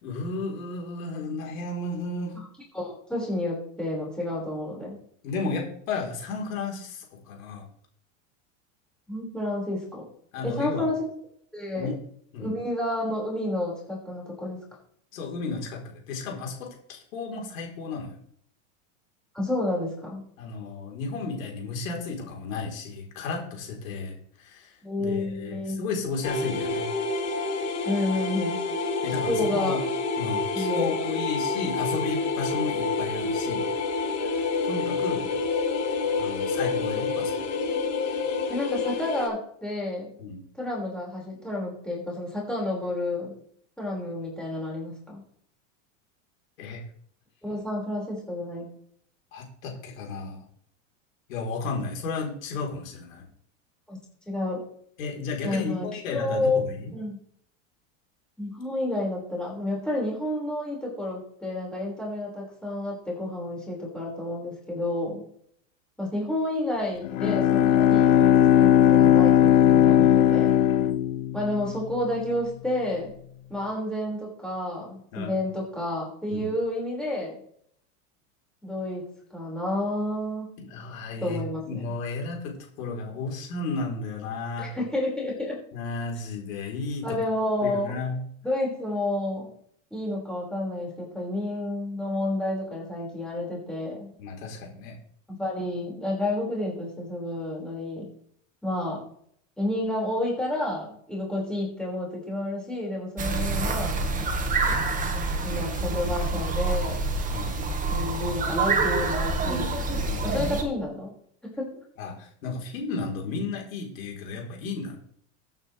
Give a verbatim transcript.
うー、悩む。結構都市によっても違うと思うので。でもやっぱサンフランシスコかな。サンフランシスコ。え、あの、サン要は、フランシスコっに、て、うん。海側の海の近くのとこですか？そう、海の近くで。で、しかもあそこって気候も最高なのよ。あ、そうなんですか。あの、日本みたいに蒸し暑いとかもないし、カラッとしてて、えで、すー、ごい過ごしやすいんだよね。うんうんうん。え、だからそこがそこが、うん、気候もいいし、遊び場所もいっぱいあるし、とにかく、あの、最高よ、あそこ。え、なんか坂があって、うん。トラムが走、トラムっていうか、その坂を登るトラムみたいなのありますか？え、これサンフランシスコじゃない。あったっけかな。いや、わかんない。それは違うかもしれない。あ、違う。え、じゃあ逆に日本以なんか気外だったらどこが候、いい？うん。日本以外だったら、でもやっぱり日本のいいところって、なんかエンタメがたくさんあってご飯美味しいところだと思うんですけど、まあ、日本以外でそんなにおすすめのところがないかもしれないと思ってて、まあでもそこを妥協して、まあ安全とか自然とかっていうん。う意味で、ドイツかなああ、と思いえ、ますね。もう選ぶところがオーシャンなんだよな。マジでいいとこまあでだよも、な。ドイツもいいのかわかんないですけど、やっぱり移民の問題とかで最近荒れてて、まあ確かにね。やっぱりあ外国人として住むのに、まあ、移民が多いから居心地いいって思う時もあるし、でもそれに、まあ、今ここがあったので、うん、いいのかなっていうのはあるんですけど。それがフィンランド。あ、なんかフィンランドみんないいって言うけど、やっぱいいんだ。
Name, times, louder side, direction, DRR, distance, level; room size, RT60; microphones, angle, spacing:
voice 1, 0.0-2.3 5.2-7.6 10.3-10.9 11.8-12.0 12.3-12.5 15.1-18.2 20.4-24.7 25.0-26.9 29.0-29.8 30.2-33.6 34.2-35.2 36.2-37.3 40.2-40.4 46.6-46.8 49.3-50.4 51.3-53.2 55.0-56.9 75.1-75.4 76.3-76.5 80.6-84.8 85.7-87.2 87.6-88.2 94.2-95.0 107.3-107.6 110.0-110.5 112.0-115.0, left 4 dB, 90° left, 0 dB, 4.2 m, -33 dB
voice 2, 2.7-5.0 9.1-10.0 10.4-11.1 11.5-11.9 12.4-14.6 19.3-20.3 24.8-25.9 27.9-28.6 29.2-29.8 30.5-30.9 38.5-40.1 40.5-43.4 43.8-45.2 47.4-48.7 53.9-54.0 54.3-54.6 55.4-56.6 56.9-57.2 58.4-65.2 66.0-70.6 71.3-73.1 73.5-77.4 78.6-79.0 79.3-80.5 81.2-81.8 84.6-85.6 87.0-88.0 88.4-89.5 89.9-94.1 95.3-98.1 98.6-99.0 99.6-104.0 105.1-107.0 107.9-109.7 110.2-111.1 111.6-111.8, left 1 dB, ahead, -4 dB, 5.4 m, -30 dB
sound 1, 26.2-39.3, left 4 dB, 45° left, 5.3 m, -28 dB
Bowed string instrument, 67.0-71.8, left 11 dB, 70° left, 1.0 m, -18 dB
sound 2, 103.2-110.6, right 3 dB, 20° right, 1.7 m, -27 dB
14.5 x 9.1 x 3.4 m, 0.63 s
supercardioid pair, 135°, 39 cm